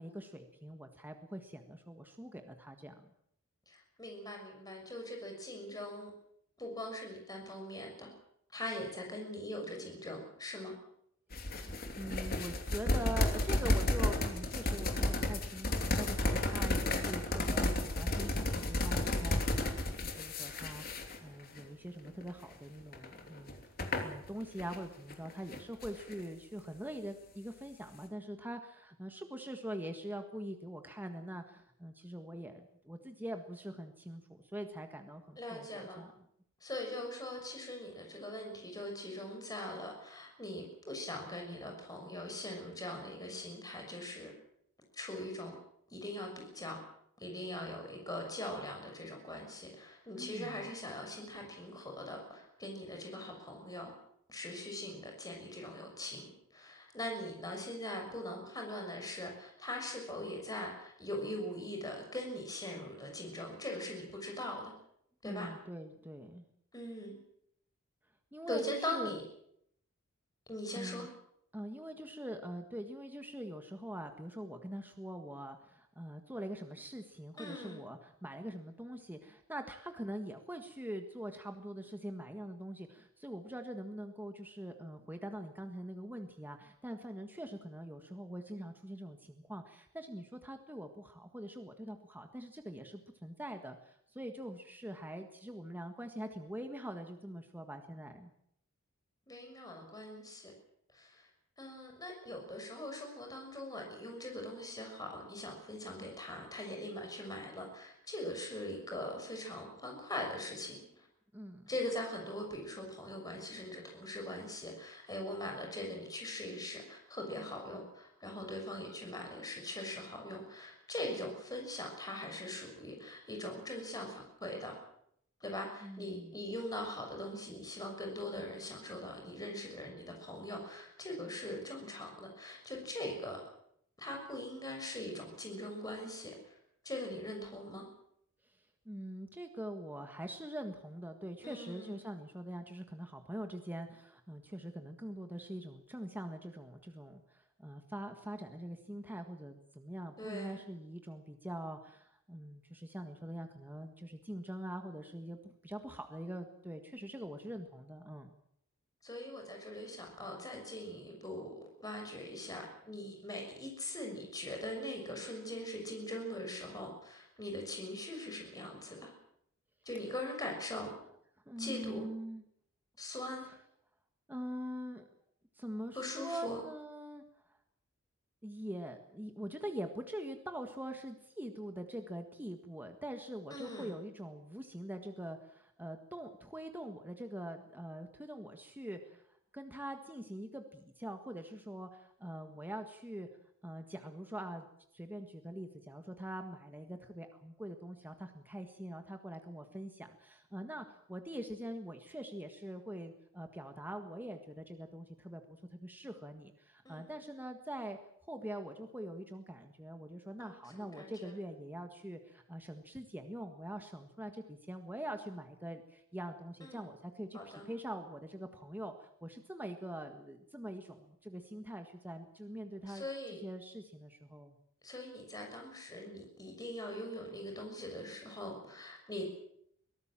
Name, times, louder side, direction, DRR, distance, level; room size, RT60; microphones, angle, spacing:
voice 1, 0.0-3.1 11.6-20.8 21.2-23.6 24.0-36.1 50.1-50.7 65.2-66.4 68.3-69.1 70.7-71.1 71.5-98.3 111.3-111.7 125.8-126.4 138.8-158.3 171.5-172.4 173.4-173.6 174.3-175.0 175.5-177.2 178.4-189.2 189.5-193.3 193.6-194.7 194.9-208.0 208.3-224.6, right 1 dB, 10° right, 5 dB, 1.7 m, -44 dB
voice 2, 3.7-6.1 6.6-8.1 8.5-10.7 35.4-36.0 36.6-44.3 44.9-45.5 45.9-46.8 47.2-53.9 54.3-64.7 65.2-65.5 66.7-67.2 68.5-69.2 70.5-71.1 77.4-77.8 99.3-100.5 100.9-101.3 101.6-111.1 111.7-124.7 125.4-133.4 134.0-136.5 136.8-137.9 141.4-142.0 150.2-150.6 159.0-169.1 169.8-170.9 171.6-172.1 173.0-173.4 175.9-176.6 183.5-183.9 206.8-207.2 210.4-211.3 216.6-216.8 217.3-217.6 222.9-223.4 224.8-229.2, left 1 dB, 20° left, 2 dB, 6.3 m, -42 dB
sound 1, 11.3-21.6 22.0-22.3 22.9-24.8 25.1-26.2, left 1 dB, 45° left, 3.1 m, -33 dB
24.0 x 18.0 x 7.5 m, 0.72 s
head